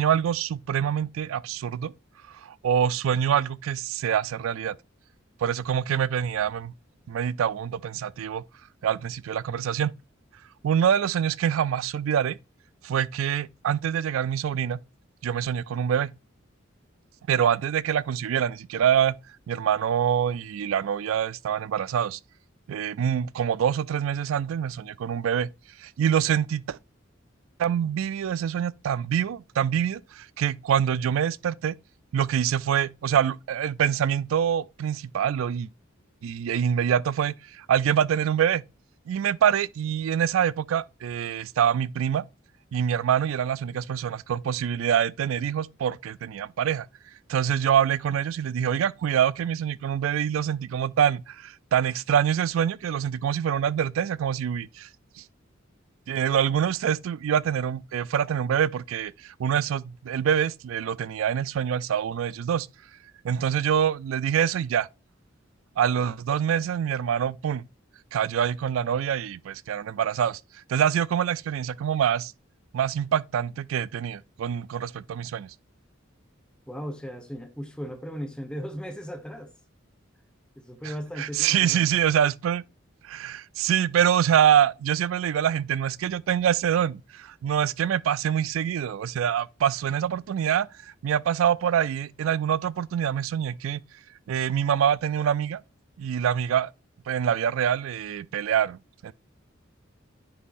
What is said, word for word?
algo supremamente absurdo o sueño algo que se hace realidad. Por eso como que me venía me- meditabundo, pensativo al principio de la conversación. Uno de los sueños que jamás olvidaré fue que antes de llegar mi sobrina, yo me soñé con un bebé, pero antes de que la concibiera, ni siquiera mi hermano y la novia estaban embarazados. Eh, mm, como dos o tres meses antes me soñé con un bebé y lo sentí tan vívido ese sueño, tan vivo, tan vívido, que cuando yo me desperté, lo que hice fue, o sea, lo- el pensamiento principal lo- y, y- e inmediato fue, alguien va a tener un bebé. Y me paré y en esa época eh, estaba mi prima y mi hermano y eran las únicas personas con posibilidad de tener hijos porque tenían pareja. Entonces yo hablé con ellos y les dije, oiga, cuidado que me soñé con un bebé y lo sentí como tan, tan extraño ese sueño que lo sentí como si fuera una advertencia, como si eh, alguno de ustedes tu- iba a tener un, eh, fuera a tener un bebé, porque uno de esos, el bebé es- eh, lo tenía en el sueño alzado uno de ellos dos. Entonces yo les dije eso y ya. A los dos meses mi hermano, pum, cayó ahí con la novia y pues quedaron embarazados. Entonces ha sido como la experiencia como más, más impactante que he tenido con, con respecto a mis sueños. Wow, o sea, sueña- ush, fue una premonición de dos meses atrás. Eso fue bastante tiempo, Sí, sí, ¿no? sí, o sea, es, sí, pero, o sea, yo siempre le digo a la gente, no es que yo tenga ese don, no es que me pase muy seguido, o sea, pasó en esa oportunidad, me ha pasado por ahí, en alguna otra oportunidad me soñé que eh, mi mamá tenía una amiga y la amiga, pues, en la vida real, eh, pelearon.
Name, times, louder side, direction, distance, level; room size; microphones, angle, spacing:
voice 1, 0.0-1.9 2.3-4.8 5.4-6.7 7.1-8.4 8.8-9.9 10.6-12.4 12.8-14.8 15.2-16.1 17.3-19.2 19.5-22.2 22.7-25.5 25.8-26.8 27.6-31.8 32.1-35.7 36.2-38.6 39.1-42.3 42.7-46.9 47.3-54.9 55.2-55.3 56.1-62.7 63.2-64.9 65.8-67.6 68.1-70.4 70.7-72.3 72.7-75.5 81.2-82.6 83.0-93.8 94.3-95.6 96.0-96.7 97.1-99.1, right 9 dB, 85° right, 0.3 m, -25 dB
voice 2, 76.7-79.5 80.6-81.9, equal, 5° left, 1.0 m, -36 dB
10.0 x 5.5 x 2.5 m
head